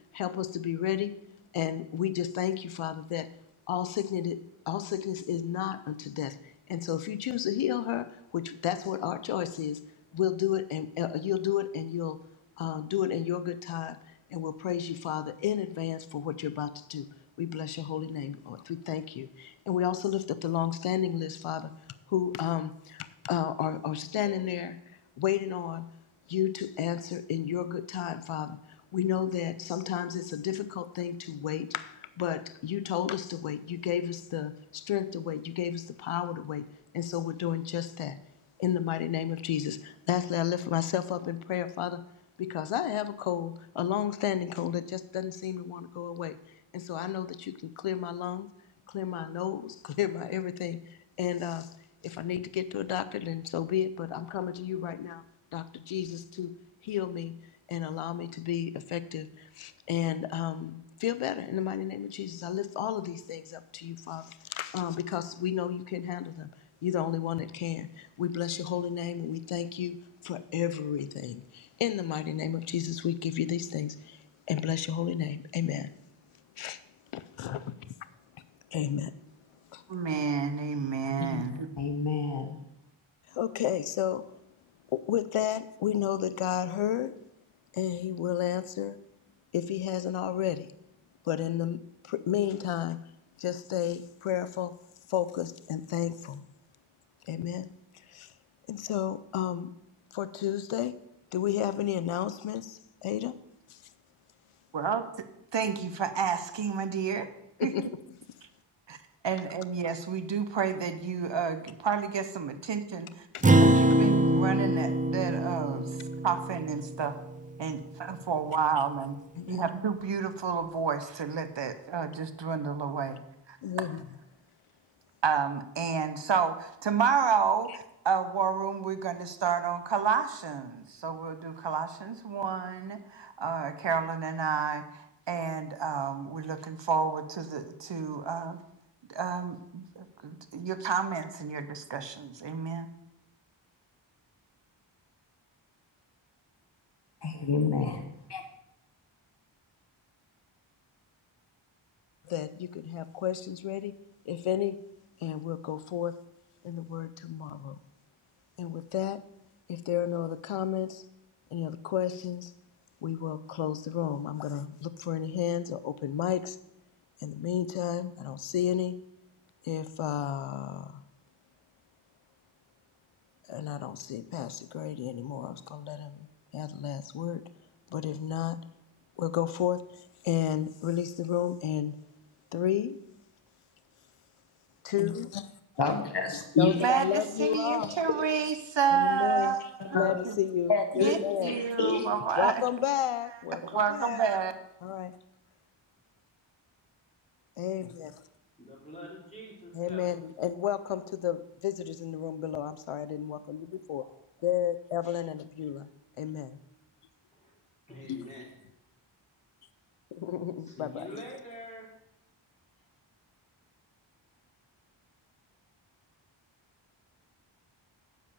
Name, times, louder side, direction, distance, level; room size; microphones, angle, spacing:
voice 1, 0.1-1.2 1.5-3.3 3.7-9.8 10.1-12.2 12.6-17.1 17.4-24.8 25.2-25.9 26.3-28.6 28.9-36.7 36.9-38.2 38.6-42.0 42.4-46.4 46.7-48.5 48.9-51.7 52.0-55.2 55.5-56.5 56.8-57.4 57.7-66.5 66.8-70.0 70.2-75.9 76.6-76.8 77.1-77.9 78.7-79.1 79.7-79.8 83.3-84.3 84.9-87.2 87.7-89.0 89.5-90.7 91.2-93.0 93.4-94.7 95.1-96.5 97.2-97.7 98.0-98.3 98.7-99.7 100.1-101.0 101.3-103.4 103.7-103.8 107.6-107.9 113.3-113.5 119.4-119.7 123.6-124.0 152.2-154.0 154.3-154.8 155.2-156.2 156.6-157.8 158.6-159.2 159.7-161.1 161.5-162.5 163.0-166.6 167.2-169.0 169.6-171.0 173.4-176.3 176.5-177.4 177.9-178.6 179.2-182.0 182.5-183.0 184.8-185.4 186.5-188.0 188.9-189.7 189.9-191.6 192.4-194.2 194.8-195.2 197.6-198.2 199.7-204.0 204.4-205.9 206.2-206.6 208.1-208.2 210.1-211.1, left 10 dB, 85° left, 0.6 m, -32 dB
voice 2, 79.9-81.7 104.7-105.0 105.5-107.3 107.6-107.7 108.9-109.0 109.2-115.9 116.2-117.1 117.6-119.2 119.5-123.2 123.5-123.6 125.2-138.6 139.1-142.9 186.8-190.0 190.2-190.4 191.0-192.6 193.6-194.5, right 6 dB, 60° right, 0.9 m, -30 dB
voice 3, 81.2-82.6 147.2-148.0 148.3-148.4 185.8-186.7 189.8-190.1 190.7-191.1 191.4-192.1, left 4 dB, 55° left, 1.2 m, -28 dB
Acoustic guitar, 113.4-118.1, right 1 dB, 15° right, 0.5 m, -25 dB
voice 4, 198.6-200.2 205.0-205.2 207.3-207.5 207.9-208.4 210.6-212.0, equal, 15° left, 4.2 m, -45 dB
9.1 x 7.4 x 6.8 m
wide cardioid pair, 95°, 49 cm